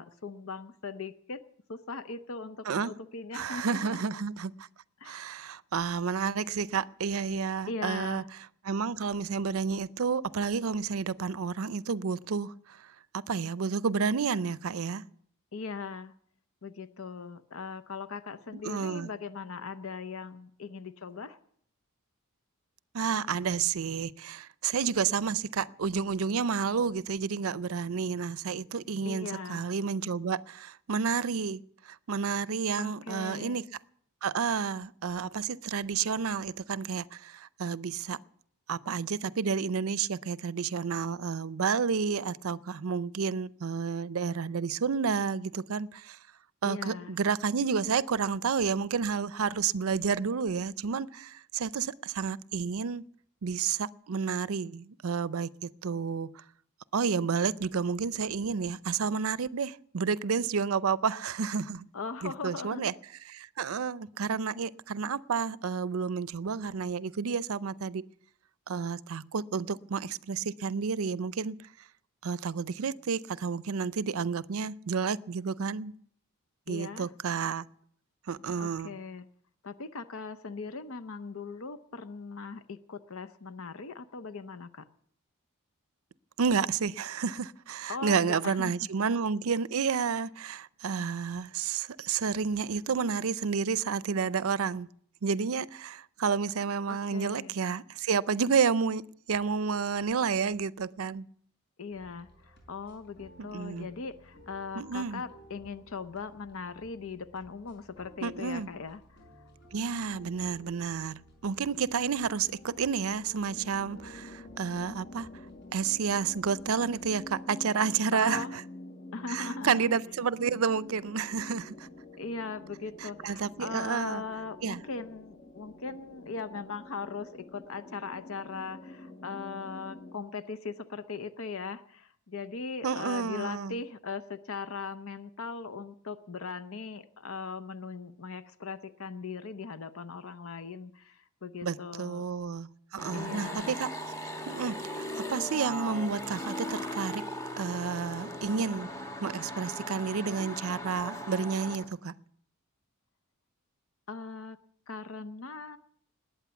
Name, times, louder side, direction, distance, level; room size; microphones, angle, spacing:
voice 1, 0.0-1.4 1.7-4.1 5.0-5.3 7.7-8.3 15.5-16.1 16.6-21.4 29.1-29.6 32.8-33.6 46.6-47.1 61.9-62.8 76.7-77.1 78.6-79.3 79.6-84.9 87.9-88.7 96.9-97.6 101.8-109.2 118.1-118.5 119.1-119.9 122.2-142.2 143.1-143.8 154.1-154.6 154.9-155.8, left 4 dB, 65° left, 0.7 m, -39 dB
voice 2, 3.3-4.7 5.0-8.2 8.6-12.9 13.3-15.0 18.5-19.1 22.9-31.6 31.8-33.6 34.2-38.2 38.7-46.2 46.6-53.0 53.4-56.4 56.9-61.9 62.2-62.9 63.3-68.1 68.7-71.6 72.2-75.9 76.7-77.6 78.3-79.0 86.4-94.9 95.2-101.2 103.4-103.9 104.8-105.2 108.2-108.7 109.7-115.3 115.7-118.6 119.3-121.9 123.0-124.2 124.6-124.8 132.8-133.7 141.6-143.9 144.5-147.2 147.6-148.9 149.2-152.1, right 6 dB, 70° right, 0.5 m, -30 dB
sound 1, 101.9-117.4, equal, 50° left, 5.0 m, -56 dB
sound 2, 113.5-130.1, left 1 dB, 35° left, 1.5 m, -47 dB
sound 3, 143.0-151.8, equal, 15° left, 1.4 m, -38 dB
20.0 x 8.8 x 7.0 m
head